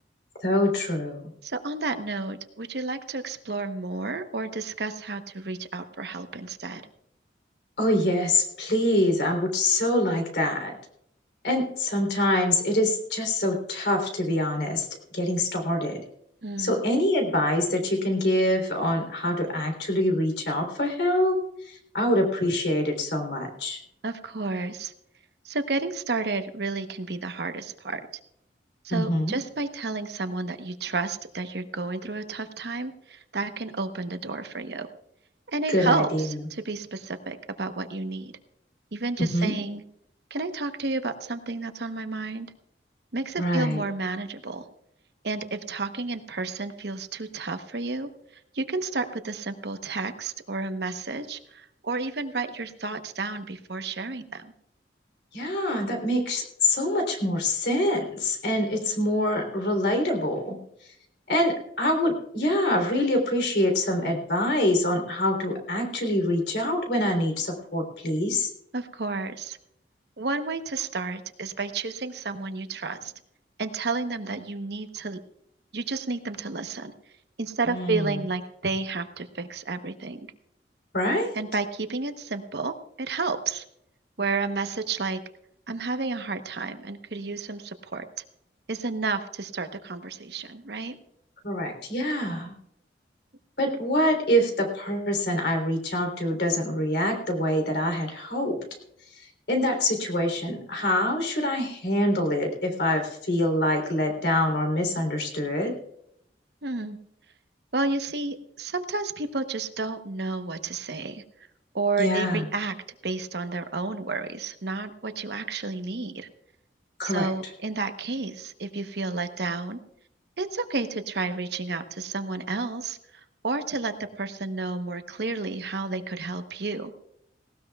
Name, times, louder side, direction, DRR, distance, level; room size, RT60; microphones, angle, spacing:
voice 1, 0.4-1.3 7.8-10.8 11.4-14.9 15.1-16.0 16.6-21.3 21.6-23.8 28.9-29.4 35.7-36.3 39.2-39.5 43.4-43.8 55.3-60.6 61.3-68.5 77.7-78.2 80.9-81.3 91.4-92.5 93.6-98.6 99.1-105.7 112.0-112.5 117.0-117.3, left 1 dB, 70° left, 4 dB, 3.3 m, -25 dB
voice 2, 1.4-6.8 16.4-16.8 24.0-24.9 25.4-28.0 28.8-34.9 35.5-38.3 38.9-39.8 40.3-42.5 43.1-44.7 45.2-48.1 48.5-54.5 68.7-69.6 70.2-73.1 73.6-75.2 75.7-76.9 77.4-80.2 81.3-83.6 84.2-85.2 85.7-88.1 88.7-91.0 106.6-107.0 107.7-111.2 111.7-112.7 113.0-116.3 117.0-119.8 120.4-126.9, right 3 dB, 65° right, 8 dB, 0.9 m, -31 dB
18.5 x 18.0 x 2.3 m, 0.76 s
head